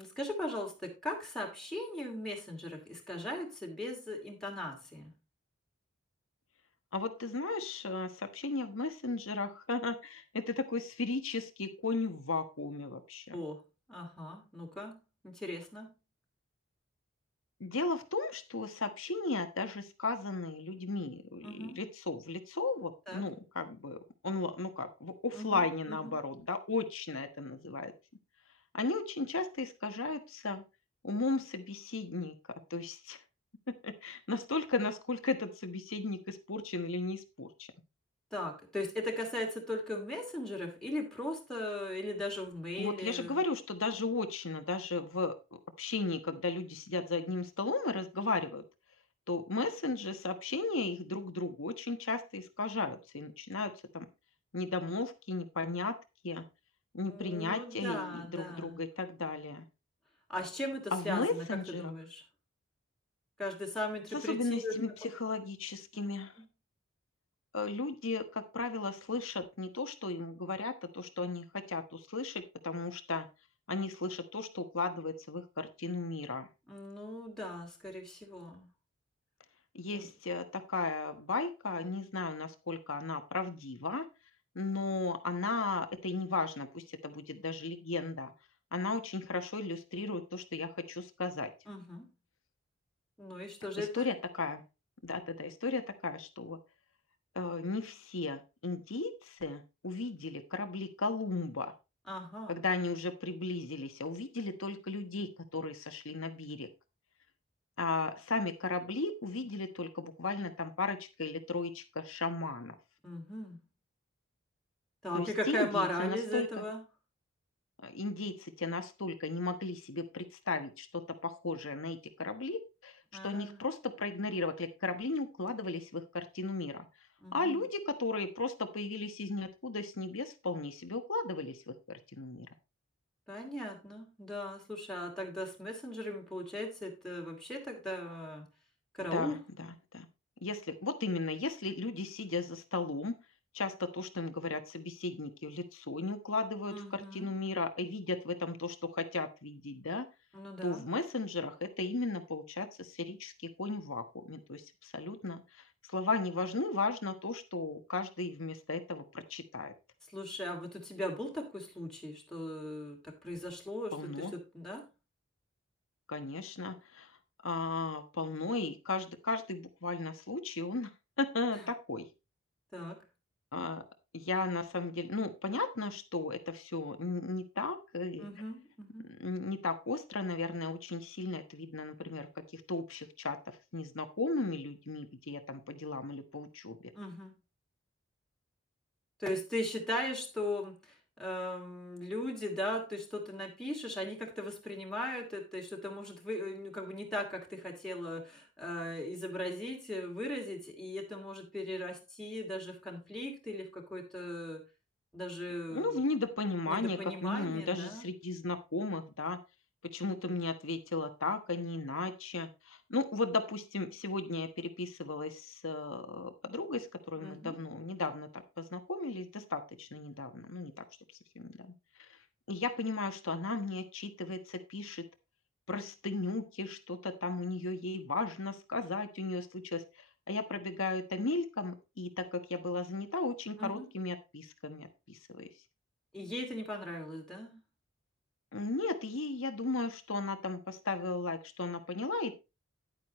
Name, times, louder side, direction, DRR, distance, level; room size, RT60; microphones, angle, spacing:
voice 1, 0.0-5.1 13.3-13.6 13.9-15.0 15.2-15.9 21.4-21.8 23.1-23.2 25.3-26.2 38.3-43.4 57.1-58.8 60.3-62.2 63.4-64.7 76.7-78.7 79.9-80.1 91.7-92.1 93.2-94.1 102.1-102.6 113.0-113.6 115.0-116.8 123.1-123.6 127.2-127.6 133.3-138.5 139.0-139.4 146.7-147.4 150.3-150.9 160.1-164.9 172.7-173.0 178.2-179.1 186.9-187.4 189.2-190.8 191.2-204.6 205.1-206.0 206.7-208.1 217.2-217.6 233.6-233.9 236.1-237.6, left 1 dB, 5° left, -1 dB, 2.6 m, -39 dB
voice 2, 6.9-13.4 17.6-24.0 24.2-27.9 28.7-30.6 31.0-32.3 32.7-33.2 33.7-37.7 42.8-45.4 45.8-48.6 49.3-54.1 54.5-56.0 56.2-56.4 56.9-59.6 60.9-61.9 64.1-64.9 65.2-66.3 67.5-73.3 73.7-76.5 79.7-84.1 84.5-88.3 88.7-91.5 93.8-94.6 95.0-96.6 97.3-101.7 102.5-106.7 107.8-112.7 115.1-116.6 117.8-122.9 123.2-126.9 127.3-132.5 139.1-139.7 139.9-140.1 140.4-143.1 143.5-150.1 150.6-153.3 153.6-155.4 155.9-159.7 163.9-164.3 166.1-167.1 167.4-170.9 171.2-172.1 173.5-173.8 174.1-178.3 179.2-182.3 182.5-186.8 205.7-209.4 209.9-220.7 221.3-221.7 222.5-225.0 225.7-229.8 230.3-235.5 238.5-242.4, left 3 dB, 85° left, 9 dB, 1.3 m, -35 dB
10.5 x 9.2 x 3.2 m, 0.27 s
head